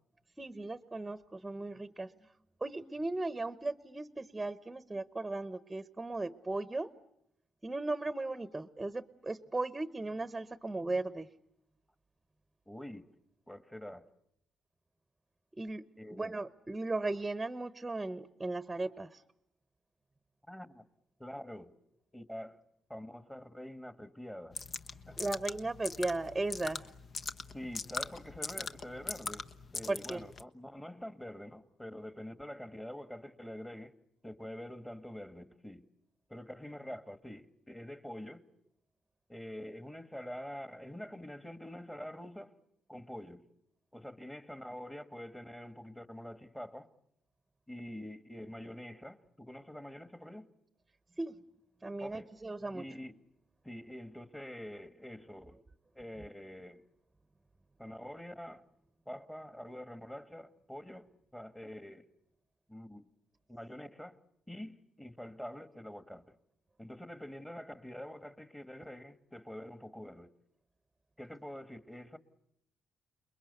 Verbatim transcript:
Sí, sí las conozco, son muy ricas. Oye, tienen allá un platillo especial que me estoy acordando, que es como de pollo. Tiene un nombre muy bonito. Es de, es pollo y tiene una salsa como verde. Uy, ¿cuál será? Y Eh, bueno, y lo rellenan mucho en, en las arepas. ah, claro, la famosa reina pepiada. La reina pepiada, esa. Sí, ¿sabes por qué se ve, se ve verde? Eh, Porque, bueno, no, no, no es tan verde, ¿no? Pero dependiendo de la cantidad de aguacate que le agregue, se puede ver un tanto verde, sí. Pero casi me raspa, sí. Es de pollo. Eh, es una ensalada, es una combinación de una ensalada rusa con pollo. O sea, tiene zanahoria, puede tener un poquito de remolacha y papa, y, y mayonesa. ¿Tú conoces la mayonesa por allá? sí, también Ok. aquí se usa mucho. Y sí, entonces eso. eh, Zanahoria, papa, algo de remolacha, pollo, sa- eh, mm, mayonesa y, infaltable, el aguacate. Entonces, dependiendo de la cantidad de aguacate que le agregue, se puede ver un poco verde. ¿Qué te puedo decir? Esa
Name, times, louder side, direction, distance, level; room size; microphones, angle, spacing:
voice 1, 0.4-2.1 2.6-6.9 7.6-11.3 15.6-19.2 25.2-26.9 29.9-30.2 51.2-51.4 51.8-52.8, right 2 dB, 15° right, 1.1 m, -37 dB
voice 2, 12.7-13.1 13.5-14.1 16.0-16.4 20.5-20.8 21.2-21.8 22.1-22.6 22.9-24.6 25.1-25.2 27.5-29.5 29.7-33.9 34.2-35.9 36.3-38.4 39.3-42.5 42.9-43.5 43.9-46.9 47.7-50.5 52.0-52.3 52.7-53.1 53.6-55.6 56.0-56.8 57.8-58.6 59.1-62.1 62.7-63.1 63.5-64.2 64.5-66.4 66.8-70.3 71.2-72.2, left 1 dB, 10° left, 1.8 m, -46 dB
sound 1, 24.5-30.4, left 4 dB, 50° left, 1.2 m, -42 dB
28.5 x 22.0 x 8.2 m
cardioid pair, 90°, 0 cm